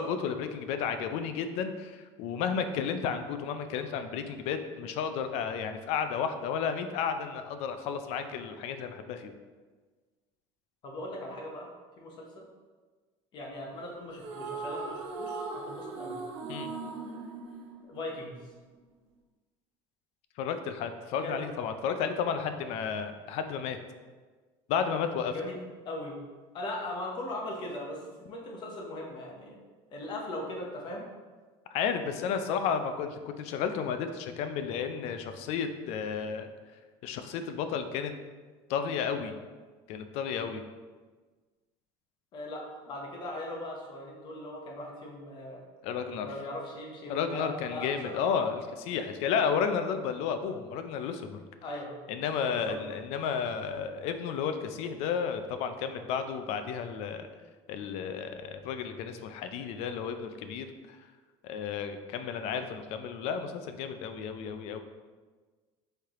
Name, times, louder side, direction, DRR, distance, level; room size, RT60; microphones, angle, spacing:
voice 1, 0.0-9.3 16.5-16.7 20.4-23.8 24.7-25.4 31.7-36.5 37.0-38.1 38.7-39.3 39.9-40.6 45.8-46.3 47.1-51.4 52.1-57.3 57.7-61.0 61.4-64.8, left 7 dB, 60° left, 8 dB, 0.4 m, -32 dB
voice 2, 10.8-11.7 12.0-12.3 13.3-16.2 17.9-18.4 21.2-21.4 25.3-25.6 25.8-26.2 26.5-29.6 29.9-31.0 42.3-45.6 46.2-48.1 51.6-51.9 52.5-52.8, left 1 dB, 40° left, 0 dB, 0.9 m, -39 dB
sound 1, 14.1-18.5, right 3 dB, 55° right, 0.6 m, -39 dB
4.4 x 3.3 x 3.6 m, 1.4 s
cardioid pair, 155°, 12 cm